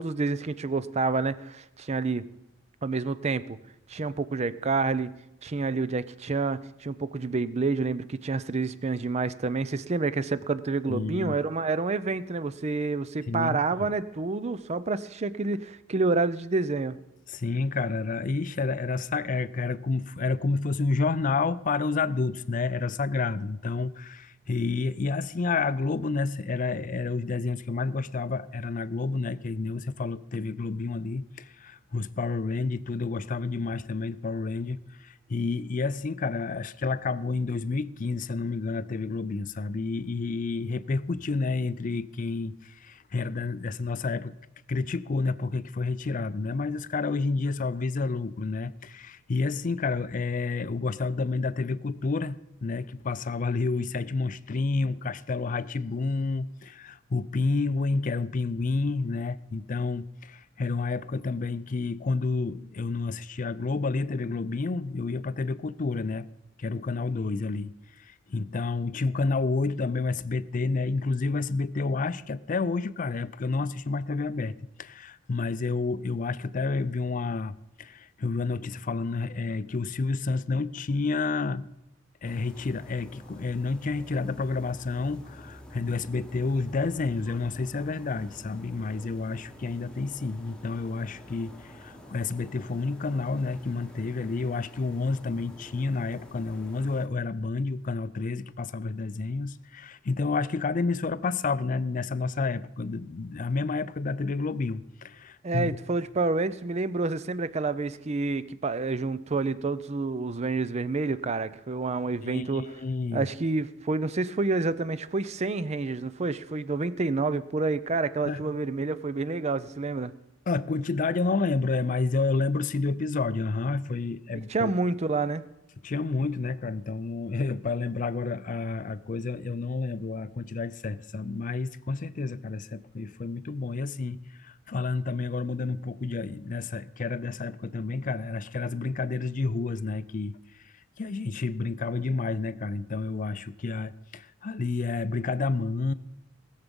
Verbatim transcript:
dos desenhos que a gente gostava, né? Tinha ali, ao mesmo tempo, tinha um pouco de iCarly, tinha ali o Jack Chan, tinha um pouco de Beyblade, eu lembro que tinha as Três Espiãs Demais também. Você se lembra que essa época do T V Globinho era, uma, era um evento, né? Você, você parava, né, tudo só para assistir aquele, aquele horário de desenho. Sim, cara, era, ixi, era, era, sa- era, era como, era como se fosse um jornal para os adultos, né? Era sagrado. Então, e, e assim, a, a Globo, né? Era, era os desenhos que eu mais gostava, era na Globo, né? Que nem você falou, T V Globinho ali, os Power Rangers e tudo, eu gostava demais também do Power Ranger. E, e assim, cara, acho que ela acabou em dois mil e quinze, se eu não me engano, a T V Globinho, sabe? E, e repercutiu, né, entre quem era da- dessa nossa época, que criticou, né, porque que foi retirado, né? Mas os caras hoje em dia só visam lucro, né? E assim, cara, é, eu gostava também da T V Cultura, né, que passava ali os Sete Monstrinhos, Castelo rá o Pinguim, que era um pinguim, né? Então, era uma época também que quando eu não assistia a Globo ali, a T V Globinho, eu ia pra T V Cultura, né? Que era o canal dois ali. Então, tinha o canal oito também, o S B T, né? Inclusive o S B T eu acho que até hoje, cara, é porque eu não assisto mais T V aberta. Mas eu, eu acho que até eu vi uma, eu vi uma notícia falando é, que o Silvio Santos não tinha é, retira, é, que, é, não tinha retirado da programação é, do S B T os desenhos. Eu não sei se é verdade, sabe? Mas eu acho que ainda tem sim. Então eu acho que o S B T foi o único canal, né, que manteve ali. Eu acho que o onze também tinha na época, né? O onze ou ou era Band, o canal treze que passava os desenhos. Então eu acho que cada emissora passava, né, nessa nossa época, do- a mesma época da T V Globinho. É, e tu falou de Power Rangers, me lembrou, você lembra aquela vez que, que pa- eh, juntou ali todos os Rangers vermelhos, cara, que foi uma- um evento, Sim, acho que foi, não sei se foi exatamente, foi cem Rangers, não foi? Acho que foi noventa e nove por aí, cara, aquela chuva vermelha foi bem legal, você se lembra? a quantidade eu não lembro, é, mas eu, eu lembro sim do episódio. Aham, foi, é, É que tinha foi- muito lá, né? tinha muito, né, cara? Então, para lembrar agora a, a coisa, eu não lembro a quantidade certa, sabe? Mas com certeza, cara, essa época aí foi muito bom. E assim, falando também agora, mudando um pouco de aí, nessa, que era dessa época também, cara, era- acho que eram as brincadeiras de ruas, né, que, que a gente brincava demais, né, cara? Então eu acho que a- ali é brincar da mãe,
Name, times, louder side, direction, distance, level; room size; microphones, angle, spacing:
voice 1, 0.0-2.2 2.8-3.6 3.9-5.1 5.4-17.0 105.4-112.8 113.1-120.1 124.3-125.4, right 3 dB, 35° right, 0.5 m, -28 dB
voice 2, 10.9-11.4 13.3-13.9 17.3-44.3 44.7-66.3 66.6-67.7 68.0-81.7 82.2-105.8 112.2-113.3 118.3-118.4 120.5-124.7 125.8-140.4 141.0-145.9, left 4 dB, 40° left, 0.4 m, -30 dB
sound 1, 82.2-97.1, left 1 dB, 5° left, 1.3 m, -49 dB
19.0 x 7.3 x 5.3 m
head